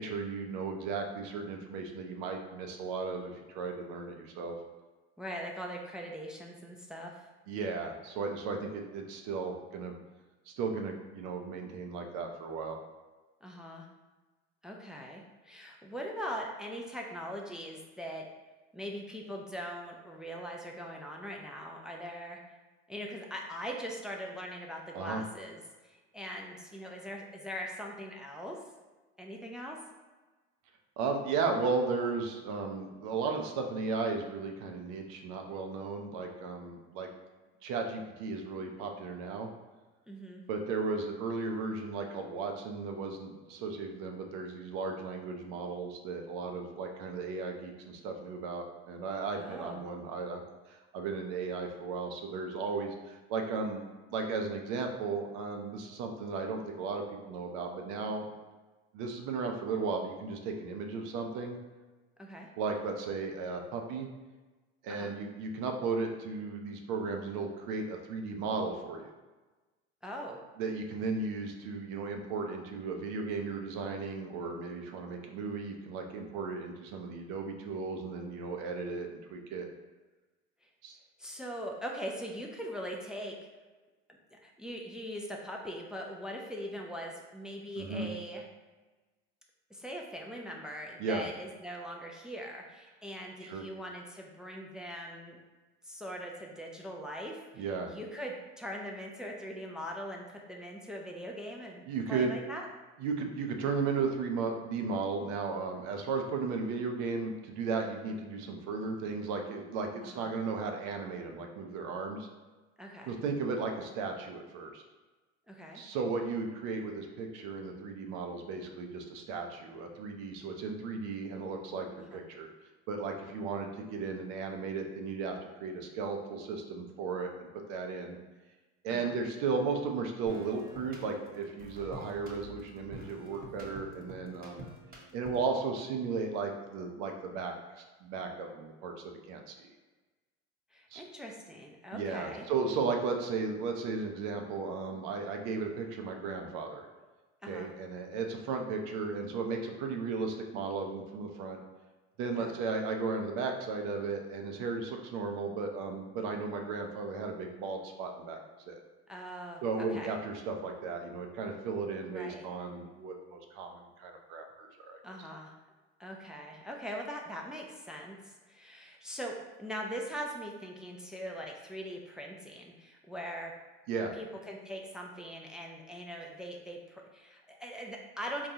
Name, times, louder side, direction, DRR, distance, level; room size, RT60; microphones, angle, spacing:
voice 1, 0.0-4.6 7.5-9.9 10.5-12.8 24.9-25.2 31.0-37.1 37.6-39.5 40.5-50.4 50.7-53.8 54.1-58.3 58.9-61.6 62.6-64.1 64.8-69.1 70.6-79.7 80.8-81.0 87.8-88.1 91.0-91.3 93.4-93.6 97.6-97.9 101.9-102.4 103.0-112.3 113.1-114.8 115.7-122.5 122.9-128.2 128.8-134.7 135.1-138.9 139.3-139.5 140.9-141.0 141.9-146.9 147.5-151.6 152.2-158.4 158.7-158.8 159.6-165.0 173.9-174.1, right 4 dB, 65° right, 3 dB, 0.6 m, -35 dB
voice 2, 5.2-7.3 13.4-13.9 14.6-18.3 18.7-22.4 22.9-28.6 29.2-29.8 40.1-40.4 49.3-49.8 62.2-62.5 64.9-65.1 70.0-70.4 80.6-80.7 81.2-83.4 84.3-88.4 89.7-95.4 95.8-101.8 102.1-102.7 110.0-110.3 112.8-113.2 115.5-115.8 122.0-122.2 128.9-129.2 140.7-142.5 147.4-147.7 152.3-152.5 159.1-160.2 162.1-162.5 165.0-165.5 166.0-173.5 174.2-178.5, equal, ahead, 0 dB, 0.4 m, -41 dB
sound 1, 130.3-135.6, right 1 dB, 25° right, 0.9 m, -48 dB
3.9 x 2.3 x 2.7 m, 1.2 s
hypercardioid pair, 70°, 34 cm